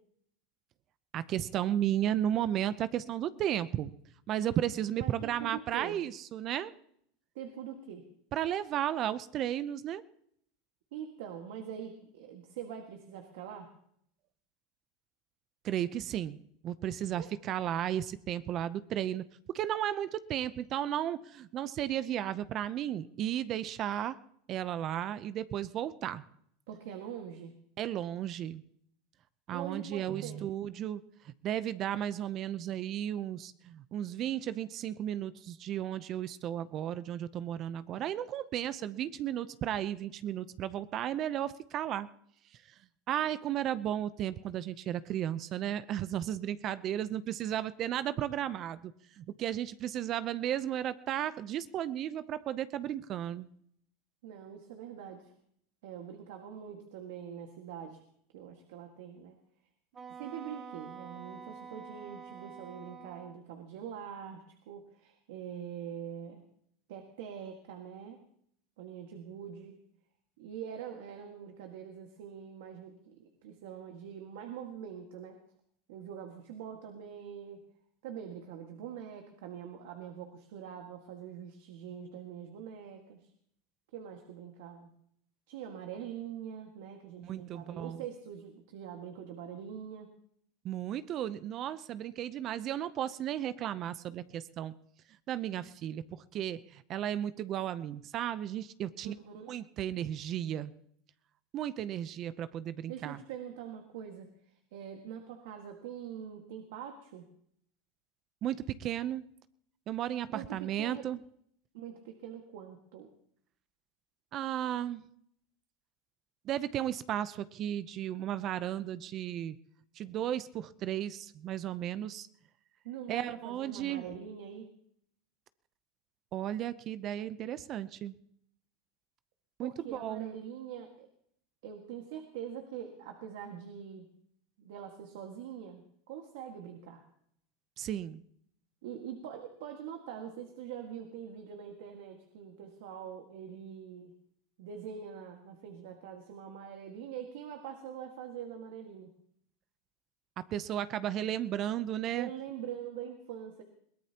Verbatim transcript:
A questão minha, no momento, é a questão do tempo. Mas eu preciso me programar para isso, né? Tempo do quê? Para levá-la aos treinos, né? Então, mas aí você vai precisar ficar lá? Creio que sim. Vou precisar ficar lá esse tempo lá do treino, porque não é muito tempo, então não, não seria viável para mim ir deixar ela lá e depois voltar. Porque é longe? É longe. Aonde é o estúdio, deve dar mais ou menos aí uns, uns vinte a vinte e cinco minutos de onde eu estou agora, de onde eu estou morando agora. Aí não compensa, vinte minutos para ir, vinte minutos para voltar, é melhor ficar lá. Ai, como era bom o tempo quando a gente era criança, né? As nossas brincadeiras não precisava ter nada programado. O que a gente precisava mesmo era estar disponível para poder estar brincando. Não, isso é verdade. É, eu brincava muito também nessa idade, que eu acho que ela tem, né? Sempre brinquei, né? Então, se for de, a gente gostava de brincar, eu brincava de elástico, é, peteca, né? Bolinha de gude. E era, eram brincadeiras assim, mais precisavam de mais movimento, né? Eu jogava futebol também, também brincava de boneca, que a minha, a minha avó costurava, fazia os vestidinhos das minhas bonecas. O que mais que eu brincava? Tinha amarelinha, né? Que a gente Muito brincava. bom. Não sei se tu, tu já brincou de amarelinha. Muito, nossa, brinquei demais. E eu não posso nem reclamar sobre a questão da minha filha, porque ela é muito igual a mim, sabe? Gente, eu tinha muita energia, muita energia para poder brincar. Deixa eu te perguntar uma coisa. É, na tua casa tem, tem pátio? Muito pequeno. Eu moro em apartamento. Muito pequeno, muito pequeno quanto? Ah, deve ter um espaço aqui de uma varanda de, de dois por três, mais ou menos. Não é onde... Aí? Olha que ideia interessante. Muito Porque bom. A amarelinha, eu tenho certeza que, apesar de dela ser sozinha, consegue brincar. Sim. E, e pode, pode notar, não sei se tu já viu, tem vídeo na internet que o pessoal, ele desenha na, na frente da casa assim, uma amarelinha, e quem vai passando vai fazendo a amarelinha. A pessoa acaba relembrando, né? Relembrando a infância.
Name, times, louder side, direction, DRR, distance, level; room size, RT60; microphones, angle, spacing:
voice 1, 1.1-3.9 4.3-6.7 8.3-10.0 15.6-16.4 16.6-19.2 19.5-24.2 24.5-26.2 27.8-28.6 29.5-42.1 43.1-53.5 87.2-88.0 90.6-94.7 95.3-96.0 96.3-99.2 99.5-100.7 101.5-103.2 108.4-109.2 109.9-111.2 114.3-115.0 116.4-119.6 120.0-122.3 123.1-124.0 126.3-128.1 129.6-130.3 137.8-138.2 150.5-152.3, right 11 dB, 45° right, 14 dB, 0.7 m, -34 dB
voice 2, 5.0-6.0 7.4-8.0 10.9-13.7 17.2-17.3 26.7-27.5 29.5-30.4 54.2-55.3 55.8-58.0 58.3-59.4 60.0-66.4 66.9-68.2 68.8-69.8 70.4-75.4 75.9-77.6 78.0-83.3 83.9-84.9 85.5-90.1 99.0-99.5 102.9-107.2 110.3-111.1 111.7-113.1 122.8-124.7 129.6-131.1 131.6-134.1 134.6-137.0 138.8-144.1 144.6-149.1 152.1-153.6, right 8 dB, 75° right, 4 dB, 1.8 m, -44 dB
Wind instrument woodwind instrument, 59.9-63.4, right 6 dB, 25° right, 2.3 m, -47 dB
22.5 x 17.5 x 2.9 m, 0.68 s
hypercardioid pair, 110°, 0 cm